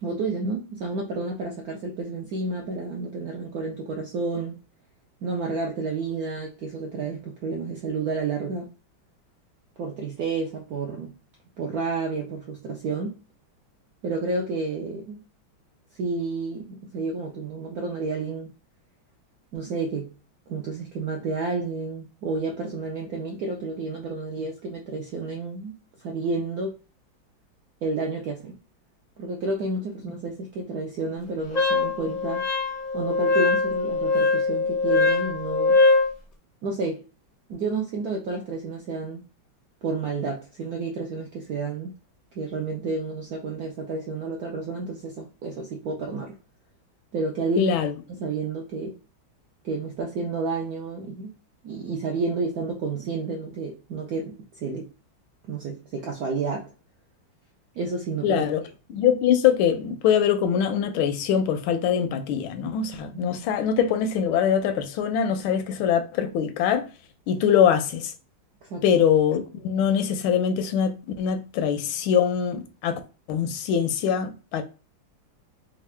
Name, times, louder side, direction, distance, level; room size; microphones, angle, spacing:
voice 1, 0.0-4.6 5.2-8.7 9.8-11.1 11.6-13.2 14.0-15.2 16.0-18.5 19.5-20.1 20.5-25.7 26.0-26.8 27.8-28.5 29.2-32.4 32.9-35.8 36.6-37.0 37.5-39.2 39.8-41.9 42.3-46.3 47.1-47.8 48.1-48.9 49.6-51.3 51.6-54.9 55.5-56.7 57.7-58.5 63.1-63.4 68.6-68.8, right 3 dB, 75° right, 0.8 m, -30 dB
Wind instrument woodwind instrument, 31.5-36.1, left 3 dB, 35° left, 0.6 m, -22 dB
voice 2, 47.6-47.9 58.2-58.6 58.9-66.9 67.3-68.1 68.8-73.0 73.3-74.6, left 8 dB, 80° left, 1.3 m, -23 dB
3.6 x 2.4 x 3.2 m
omnidirectional pair, 2.2 m